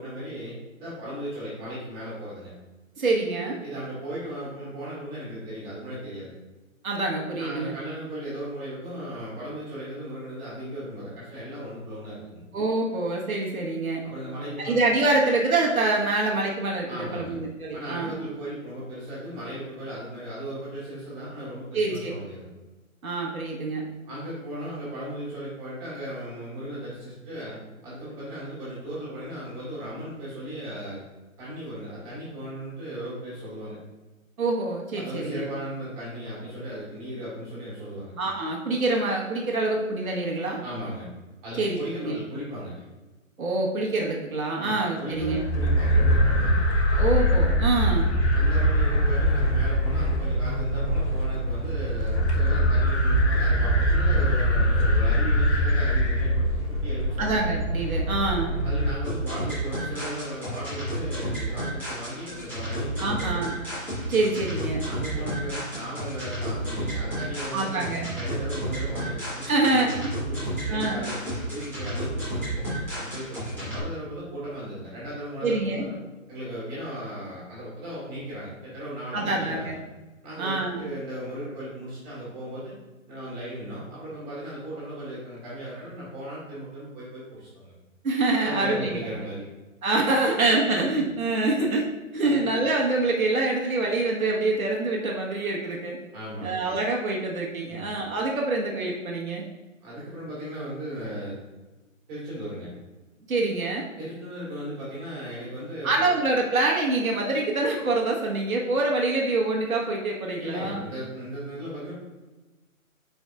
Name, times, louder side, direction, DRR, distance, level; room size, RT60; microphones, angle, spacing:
voice 1, 0.0-2.5 3.6-6.3 7.4-12.4 14.0-14.8 16.9-17.3 17.7-22.5 24.1-31.0 31.4-33.8 35.0-38.1 40.6-41.1 41.4-42.8 44.6-44.7 45.0-46.7 48.3-57.3 58.6-63.4 64.0-64.3 64.8-70.0 70.3-76.0 76.3-79.8 80.2-82.7 83.1-87.7 88.4-89.4 92.2-92.4 96.1-96.6 97.7-97.9 99.8-101.4 102.1-102.7 104.0-106.0 110.4-112.0, equal, 15° right, -9 dB, 2.3 m, -36 dB
voice 2, 3.0-3.6 6.8-7.7 12.5-14.0 14.6-18.3 21.7-22.1 23.0-23.8 34.4-35.4 38.2-40.6 41.6-41.8 42.0-42.2 43.4-45.4 47.0-48.1 57.2-58.6 63.0-63.5 64.1-64.8 67.5-68.1 69.4-70.1 70.7-71.0 75.4-75.9 79.1-79.8 80.4-80.8 88.0-89.0 89.8-91.9 92.1-96.0 96.4-99.5 103.3-103.9 105.8-110.8, right 2 dB, 85° right, -1 dB, 1.5 m, -25 dB
sound 1, 45.2-58.9, equal, 55° left, 1.3 m, -23 dB
sound 2, 59.0-73.8, right 1 dB, 5° left, 1.5 m, -32 dB
9.3 x 5.2 x 2.5 m, 1.1 s
hypercardioid pair, 165°, 41 cm